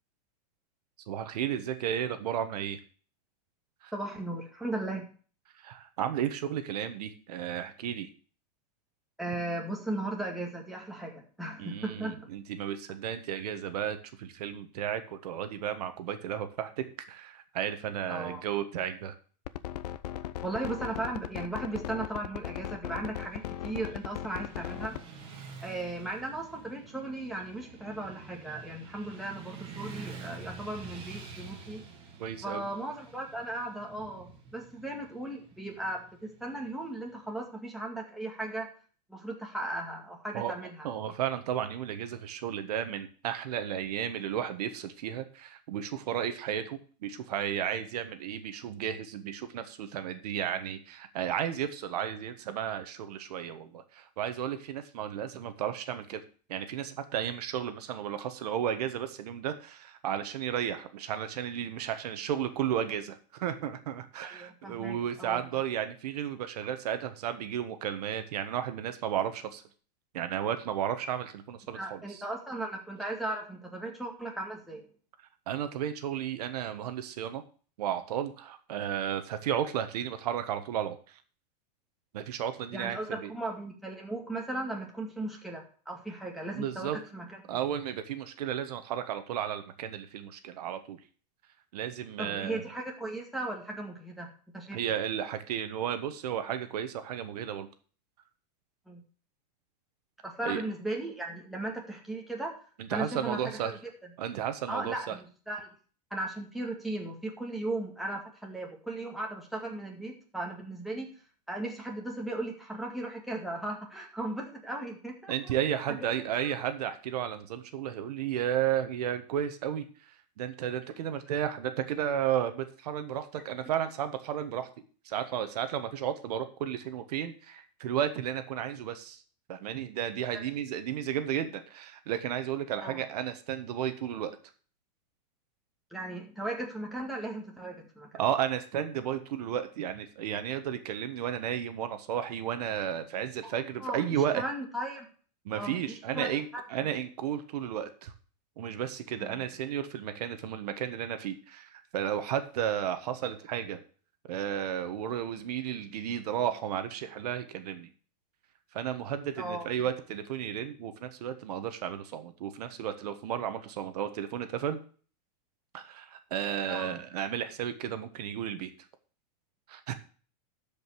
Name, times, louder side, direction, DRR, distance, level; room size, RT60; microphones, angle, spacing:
voice 1, 1.1-2.8 3.8-3.9 5.6-8.1 11.6-19.2 32.2-32.7 40.3-40.5 40.8-56.2 56.5-69.6 70.1-72.2 75.5-77.4 77.8-81.2 82.1-83.3 86.5-87.0 87.5-91.0 91.7-92.6 94.7-97.7 100.4-100.6 102.8-103.7 104.2-105.2 115.3-119.8 120.4-124.7 125.0-129.2 129.5-134.4 138.2-144.4 145.4-146.4 146.7-148.1 148.6-153.8 154.3-157.9 158.7-164.8 165.7-168.7 169.7-169.9, right 10 dB, 65° right, 9 dB, 1.4 m, -33 dB
voice 2, 3.9-5.1 9.2-12.3 18.1-18.4 20.4-25.0 25.6-31.8 32.4-38.7 39.1-40.8 41.0-41.1 64.2-65.4 71.7-74.9 82.7-87.4 92.2-94.3 94.5-95.0 98.9-99.0 100.2-102.6 102.9-103.8 104.7-105.7 106.1-111.1 111.5-115.5 115.9-116.5 130.3-130.4 132.8-133.0 135.9-138.1 143.4-143.5 143.8-144.0 144.3-145.1 145.5-145.8 146.1-146.9 149.2-149.5 159.4-159.9 166.7-167.0, right 2 dB, ahead, -1 dB, 2.1 m, -37 dB
sound 1, 19.5-25.0, left 12 dB, 70° left, 0.8 m, -37 dB
Motorcycle / Traffic noise roadway noise, 23.2-37.3, right 4 dB, 25° right, 2.2 m, -48 dB
12.5 x 5.3 x 6.2 m, 0.41 s
supercardioid pair, 155°, 21 cm